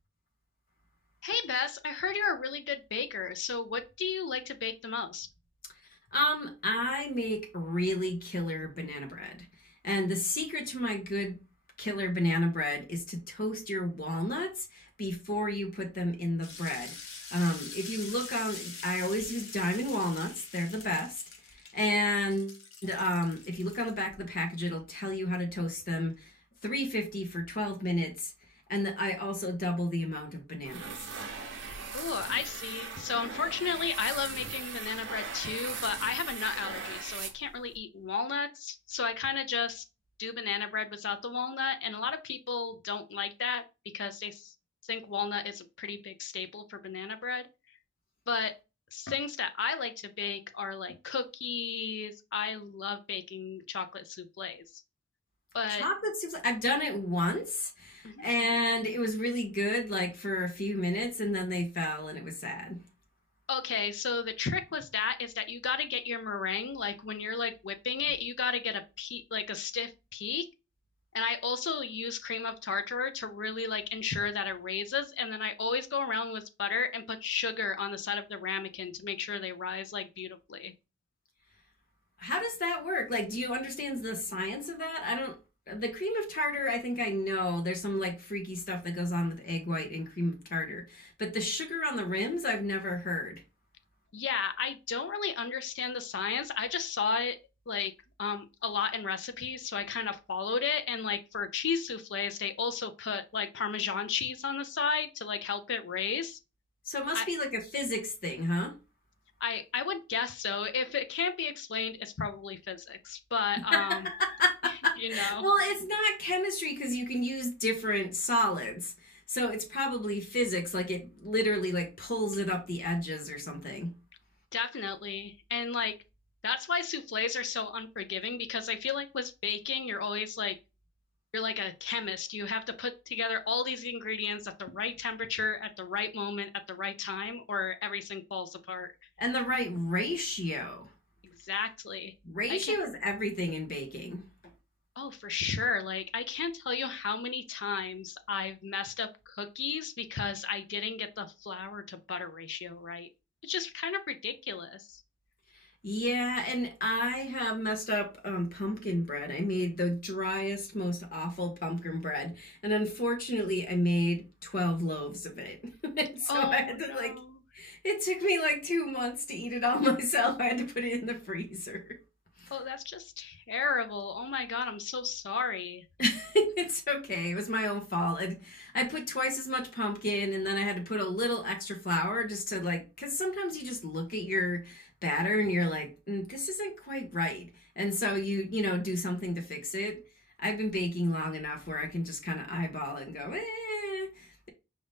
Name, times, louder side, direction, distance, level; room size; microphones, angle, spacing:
voice 1, 1.2-5.3 31.9-39.8 40.2-43.6 43.9-44.5 44.8-47.4 48.3-48.5 48.9-54.6 55.5-55.8 58.0-58.3 63.5-70.5 71.1-80.7 94.1-97.4 97.7-97.9 98.2-106.4 107.1-107.3 109.4-114.1 115.0-115.4 124.5-126.0 126.4-130.6 131.3-138.9 141.4-142.1 142.5-142.7 145.0-153.1 153.4-155.0 166.3-167.4 172.5-175.8, left 6 dB, 60° left, 0.5 m, -33 dB
voice 2, 6.1-9.5 9.8-11.4 11.8-16.9 17.3-21.2 21.7-26.2 26.6-28.3 28.7-31.0 55.7-62.8 82.2-85.4 85.7-93.4 106.9-108.7 113.7-123.9 139.2-140.9 142.2-144.2 155.8-167.2 167.5-172.0 172.4-172.5 176.0-187.5 187.8-190.0 190.4-194.5, left 1 dB, 45° left, 1.0 m, -31 dB
sound 1, 16.4-23.9, left 5 dB, 90° left, 1.1 m, -45 dB
sound 2, 30.6-37.8, right 5 dB, 55° right, 0.8 m, -39 dB
4.8 x 2.7 x 3.4 m
head